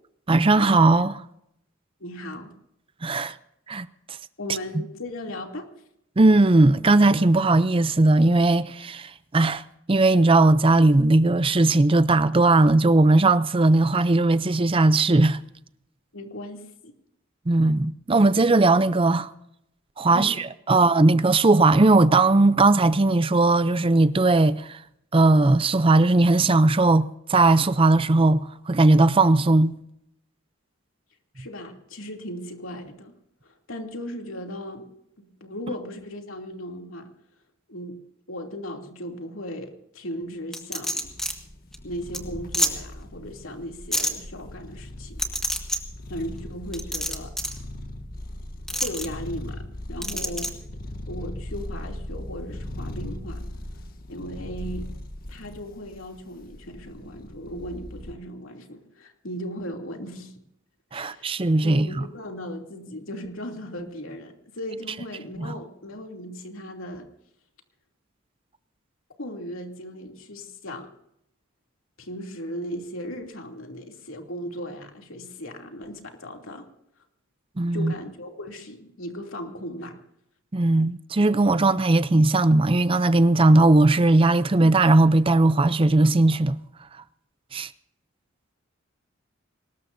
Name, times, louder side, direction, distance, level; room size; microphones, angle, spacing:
voice 1, 0.3-1.2 3.0-3.3 3.7-3.9 6.2-15.4 17.5-19.3 20.0-24.8 25.1-29.7 60.9-62.0 65.4-65.5 77.6-77.9 80.5-86.6 87.5-87.7, right 2 dB, 25° right, 0.5 m, -18 dB
voice 2, 2.0-2.5 4.4-5.7 16.1-16.9 20.1-20.3 20.7-20.9 31.3-33.1 33.4-34.9 35.2-37.1 37.7-37.9 38.3-41.1 41.8-45.2 45.5-45.6 46.1-47.3 48.7-49.6 49.9-50.5 51.1-53.4 54.1-54.9 55.3-60.4 60.9-61.3 61.6-67.1 69.2-70.9 72.0-76.7 77.7-80.0, equal, 75° left, 2.8 m, -37 dB
sound 1, 40.5-41.3 41.7-41.8 42.1-42.2 42.5-42.7 43.9-44.1 45.2-45.8 46.7-47.6 48.7-49.1 50.0-50.5, equal, 5° left, 1.7 m, -26 dB
sound 2, 41.0-58.1, left 1 dB, 45° left, 1.8 m, -39 dB
23.5 x 20.0 x 2.7 m
head